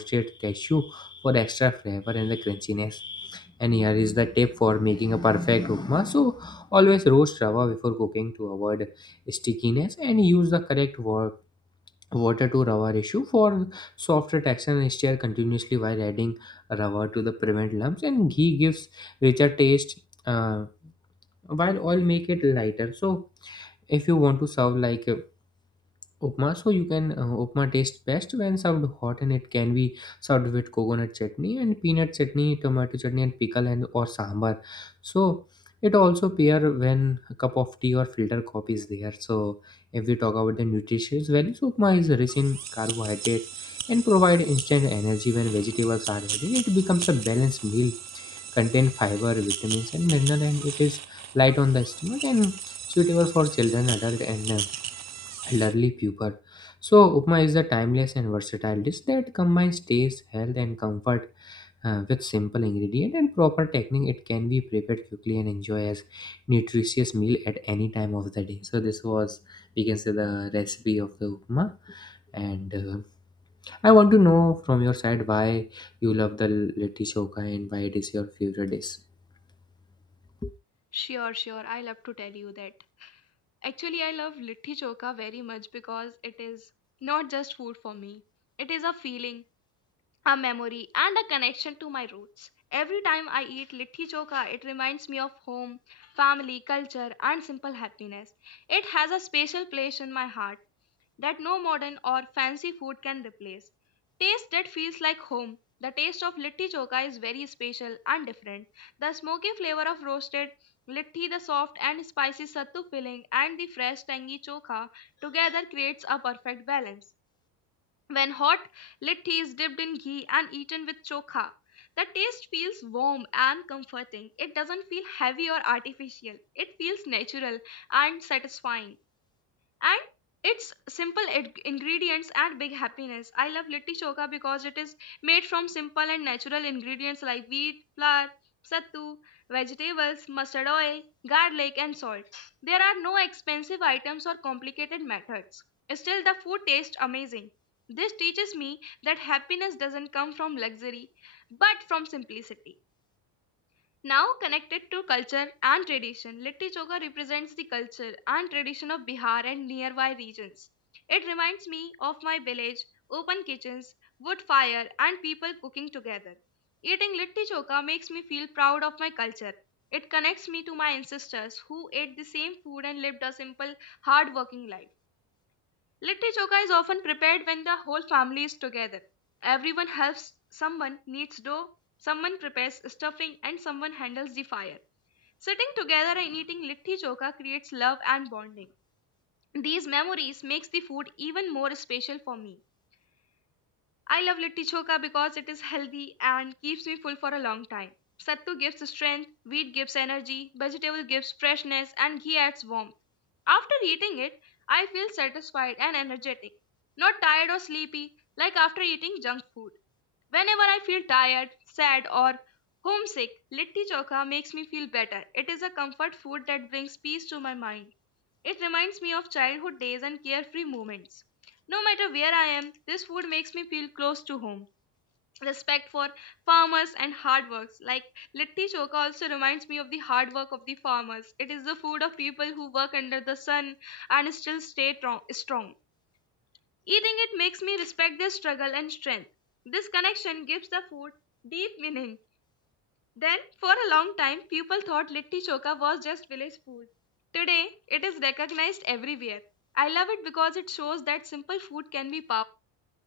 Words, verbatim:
roasted cashew for extra flavor and the crunchiness. And here is the tip for making a perfect upma. So always roast rava before cooking to avoid stickiness, and use the correct wa- water to rava ratio for softer texture, and stir continuously while adding rava to the prevent lumps. And ghee gives richer taste, uh, while oil make it lighter. So if you want to serve like uh, upma, so you can uh, upma tastes best when served hot, and it can be served with coconut chutney and peanut chutney, tomato chutney, and pickle, and or sambar. So it also pair when a cup of tea or filter coffee is there. So if we talk about the nutritious value, so upma is rich in carbohydrate and provide instant energy. When vegetables are added, it becomes a balanced meal, contain fiber, vitamins, and mineral, and it is light on the stomach and suitable for children, adult, and uh, elderly pupil. So upma is a timeless and versatile dish that combines taste, health, and comfort uh, with simple ingredient and proper technique. It can be prepared quickly and enjoy as nutritious meal at any time of the day. So this was, we can say, the recipe of the upma. And uh, I want to know from your side why you love the litti choka and why it is your favorite dish. Sure, sure. I love to tell you that. Actually, I love Litti Choka very much because it is not just food for me. It is a feeling, a memory, and a connection to my roots. Every time I eat Litti Choka, it reminds me of home, family, culture, and simple happiness. It has a special place in my heart that no modern or fancy food can replace. Taste that feels like home. The taste of litti choka is very special and different. The smoky flavor of roasted litti, the soft and spicy sattu filling, and the fresh tangy choka together creates a perfect balance. When hot, litti is dipped in ghee and eaten with chokha. The taste feels warm and comforting. It doesn't feel heavy or artificial. It feels natural and satisfying. And it's simple ed- ingredients and big happiness. I love litti choka because it is made from simple and natural ingredients like wheat, flour, sattu, vegetables, mustard oil, garlic, and salt. There are no expensive items or complicated methods. Still, the food tastes amazing. This teaches me that happiness doesn't come from luxury but from simplicity. Now connected to culture and tradition, Litti Choka represents the culture and tradition of Bihar and nearby regions. It reminds me of my village, open kitchens, wood fire, and people cooking together. Eating Litti Choka makes me feel proud of my culture. It connects me to my ancestors who ate the same food and lived a simple, hard-working life. Litti Choka is often prepared when the whole family is together. Everyone helps, someone kneads dough, someone prepares stuffing, and someone handles the fire. Sitting together and eating litti choka creates love and bonding. These memories makes the food even more special for me. I love litti choka because it is healthy and keeps me full for a long time. Sattu gives strength, wheat gives energy, vegetable gives freshness, and ghee adds warmth. After eating it, I feel satisfied and energetic, not tired or sleepy like after eating junk food. Whenever I feel tired, sad, or homesick, litti chokha makes me feel better. It is a comfort food that brings peace to my mind. It reminds me of childhood days and carefree moments. No matter where I am, this food makes me feel close to home. Respect for farmers and hard works. Like litti choka also reminds me of the hard work of the farmers. It is the food of people who work under the sun and still stay tro- strong. Eating it makes me respect their struggle and strength. This connection gives the food deep meaning. Then, for a long time, people thought litti choka was just village food. Today, it is recognized everywhere. I love it because it shows that simple food can be powerful.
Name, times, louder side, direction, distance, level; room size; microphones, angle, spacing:
voice 1, 0.0-11.3 12.1-19.9 20.2-20.7 21.5-25.2 26.2-35.4 35.8-54.7 55.4-65.0 65.3-73.0 73.6-79.0 80.4-80.5, left 3 dB, 10° left, 1.0 m, -24 dB
sound 1, 42.3-55.7, right 9 dB, 35° right, 1.1 m, -36 dB
voice 2, 80.9-82.7 83.0-83.1 83.6-86.6 87.0-88.2 88.6-89.4 90.2-100.6 101.2-103.6 104.2-105.6 105.8-110.5 110.9-117.0 118.1-121.5 122.0-128.9 129.8-130.0 130.4-138.3 138.7-139.2 139.5-145.6 145.9-147.5 147.9-152.5 154.0-160.5 161.1-162.8 163.1-163.9 164.2-166.3 166.8-169.5 169.9-174.8 176.0-178.9 179.4-181.7 182.0-184.8 185.4-188.7 189.5-192.6 194.1-197.9 198.3-202.9 203.5-204.3 204.7-206.3 207.0-208.1 208.4-209.7 210.3-211.5 211.8-212.4 212.8-217.9 218.4-221.1 221.7-224.7 225.4-235.7 236.9-239.2 239.7-241.1 241.5-242.2 243.2-246.8 247.3-249.4 249.7-252.4, left 9 dB, 30° left, 0.7 m, -29 dB
12.5 x 10.5 x 3.5 m
supercardioid pair, 85°, 48 cm